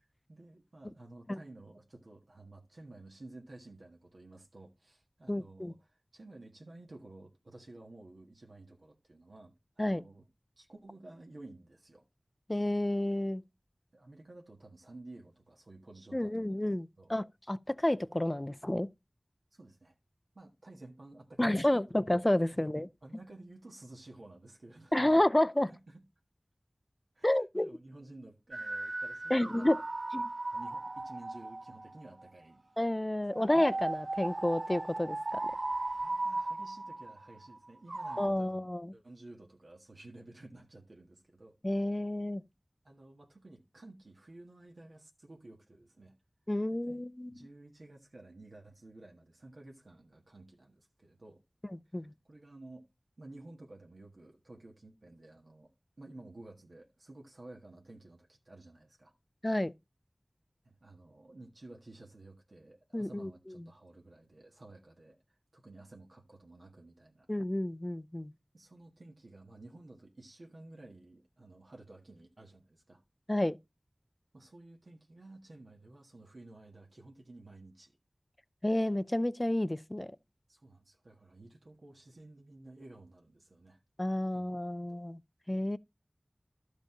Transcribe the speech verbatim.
で、まあ、あのタイのちょっとあ、まあ、チェンマイの親善大使みたいなことを言いますと、あうんうん。のチェンマイの一番いいところ、私が思う一番いいところっていうのは、あはい。の気候が良いんですよ。えー、アメリカだと多分サンディエゴとかそういうポジションだうんと思うんですうんうん。けど、あ、あったかいところなんですね。そうですね。まあ、タイ全般あったかいんですけど、そうか、そうですよね。まあ、中で言うと涼しい方なんですけれども、まあ、でも日本人の、あのからすると、まあ、日本一年中基本的にはあったかいえー、穏ですね。やかな天候っていうことですかね。まあ、激しい時は激しいですね。今なんあか多分あ、よんじゅうどとかそういうレベルになっちゃってるんですけど、えー、あの、まあ、特に寒気、冬の間がすごく良くてですね、うーだいたいん、じゅういちがつからにがつぐらいまでさんかげつかんが寒気なんですけれど、うんうん。これがあの、まあ、日本とかでもよく東京近辺であの、まあ、今もごがつですごく爽やかな天気の時ってあるじゃないですか。はい。あの日中は T シャツでよくてうん朝晩はちょっとうんうん。羽織るぐらいで爽やかで特に汗もかくこともなくみたいな、うんうんうんうん。その天気が、まあ、日本だといっしゅうかんぐらいあの春と秋にあるじゃないですか。はい。まあ、そういう天気がチェンマイではその冬の間基本的に毎日。えー、めちゃめちゃいいですね。そうなんですよ。だからいるとこう自然にみんな笑顔になるんですよね。あ天気がいいと。あ、へえ。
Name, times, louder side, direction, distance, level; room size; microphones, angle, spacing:
voice 1, 0.3-10.2 10.6-12.0 13.9-16.7 17.0-17.1 19.5-20.0 20.4-22.0 22.5-22.6 23.0-25.2 25.7-26.0 27.2-29.8 30.5-32.6 33.4-33.5 36.0-38.7 38.9-41.6 42.8-46.2 46.7-47.0 47.3-51.4 51.9-52.8 53.2-55.7 56.0-59.1 60.6-67.3 68.5-73.0 74.3-78.0 80.5-83.8 84.3-85.0, right 2 dB, 80° right, 1.6 m, -53 dB
voice 2, 5.3-5.7 9.8-10.0 12.5-13.4 16.1-18.9 21.4-22.9 24.9-25.7 27.2-27.7 29.3-29.8 30.1-30.3 32.8-35.4 38.2-38.9 41.6-42.4 46.5-47.3 51.9-52.1 59.4-59.7 62.9-63.3 67.3-68.3 73.3-73.6 78.6-80.1 84.0-85.2 85.5-85.8, left 1 dB, 25° left, 0.4 m, -30 dB
sound 1, 28.5-32.3 33.3-38.3, right 2 dB, 60° right, 0.4 m, -37 dB
12.5 x 5.2 x 3.7 m
wide cardioid pair, 55°, 0 cm